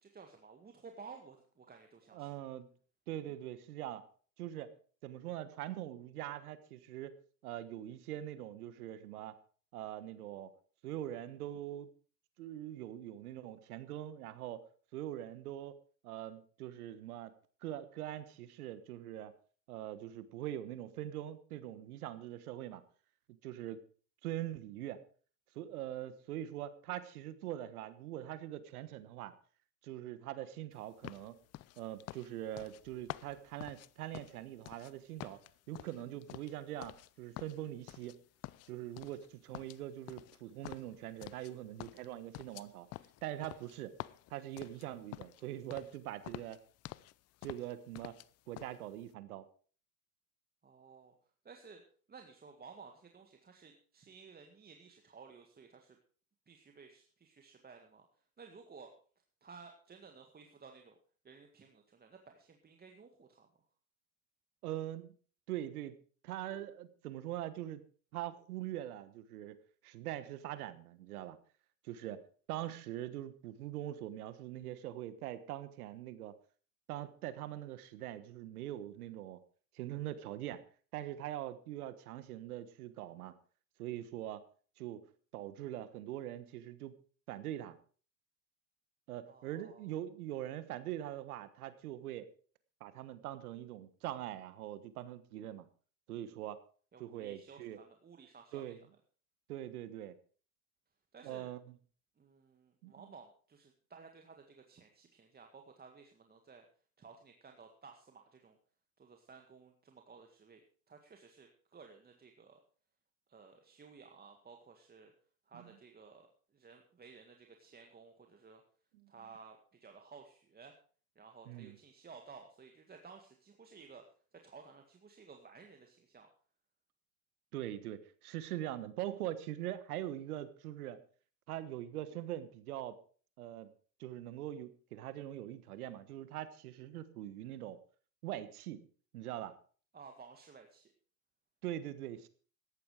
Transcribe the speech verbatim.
这叫什么乌托邦，我我感觉都像是。呃，对对对，是这样，就是怎么说呢？传统儒家它其实呃有一些那种就是什么呃那种所有人都就是有有那种田耕，然后所有人都呃就是什么各各安其事，就是呃就是不会有那种纷争那种理想制的社会嘛，就是遵礼乐。所呃所以说他其实做的是吧？如果他是个权臣的话，就是他的新朝可能呃就是就是他贪婪贪恋权力的话，他的新朝有可能就不会像这样就是分崩离析。就是如果就成为一个就是普通的那种权臣，他有可能就开创一个新的王朝，但是他不是，他是一个理想主义者，所以说就把这个这个什么国家搞得一团糟。哦，但是那你说，往往这些东西它是是因为了逆历史潮流，所以它是必须被必须失败的吗？那如果它真的能恢复到那种人人平等的生产，那百姓不应该拥护它吗？嗯，对对，他呃怎么说呢？就是他忽略了，就是时代是发展的，你知道吧？就是当时就是古书中所描述的那些社会，在当前那个当在他们那个时代，就是没有那种形成的条件，但是他要又要强行的去搞嘛，所以说就导致了很多人其实就反对他。呃，而哦，有有人反对他的话，他就会把他们当成一种障碍，然后就当成敌人嘛，所以说就要故意会去，消除他们，物理上消灭他们。对对对对，但是，嗯、嗯，往往就是大家对他的这个前期评价，包括他为什么能在朝廷里干到大司马这种做做三公这么高的职位，他确实是个人的这个呃修养啊，包括是他的这个人为人的这个谦恭，或者说他比较的好学，然后他又嗯，尽孝道，所以就在当时几乎是一个在朝堂上几乎是一个完人的形象。对对，是是这样的，包括其实还有一个就是他有一个身份比较呃，就是能够有给他这种有利条件嘛，就是他其实是属于那种外戚，你知道吧？啊，王室外戚。对对对，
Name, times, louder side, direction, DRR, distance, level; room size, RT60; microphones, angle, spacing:
voice 1, 0.0-2.3 50.6-51.1 51.4-51.8 52.1-56.0 56.5-58.9 59.4-61.0 61.2-63.5 89.3-89.9 96.9-98.7 101.1-101.5 102.2-106.7 107.0-108.6 109.0-110.6 110.9-112.6 113.3-115.1 115.5-118.6 119.1-120.7 121.2-124.0 124.3-126.3 139.9-140.9, right 5 dB, 20° right, 4 dB, 1.9 m, -56 dB
voice 2, 2.1-2.7 3.1-4.0 4.4-4.7 5.0-7.1 7.4-9.3 9.7-10.5 10.8-11.9 12.4-14.6 14.9-15.8 16.0-17.3 17.6-19.3 19.7-22.8 23.4-23.8 24.2-25.0 25.5-29.3 29.8-31.3 31.8-35.4 35.7-38.2 38.7-42.9 43.2-43.9 44.3-46.6 47.4-48.2 48.5-49.4 64.6-65.1 65.5-65.9 66.2-67.8 68.1-69.6 69.8-71.4 71.8-76.3 76.9-79.4 79.7-80.6 80.9-83.3 83.8-84.4 84.8-85.0 85.3-86.9 87.3-87.8 89.1-92.3 92.8-95.7 96.1-96.6 97.0-97.8 98.5-98.8 99.5-100.2 101.2-101.6 102.8-103.1 115.5-115.6 119.0-119.1 121.5-121.8 127.5-131.0 131.5-133.0 133.4-133.7 134.0-137.8 138.2-138.8 139.1-139.5 141.6-142.3, right 13 dB, 80° right, 14 dB, 1.4 m, -43 dB
sound 1, 31.0-34.9 35.2-37.1 37.4-38.2 38.4-39.3 39.5-41.5 41.8-45.4 45.7-46.0 46.2-47.1 47.4-48.3 48.6-48.8, left 17 dB, 35° left, 0.5 m, -48 dB
14.5 x 11.0 x 4.9 m, 0.42 s
supercardioid pair, 105°, 44 cm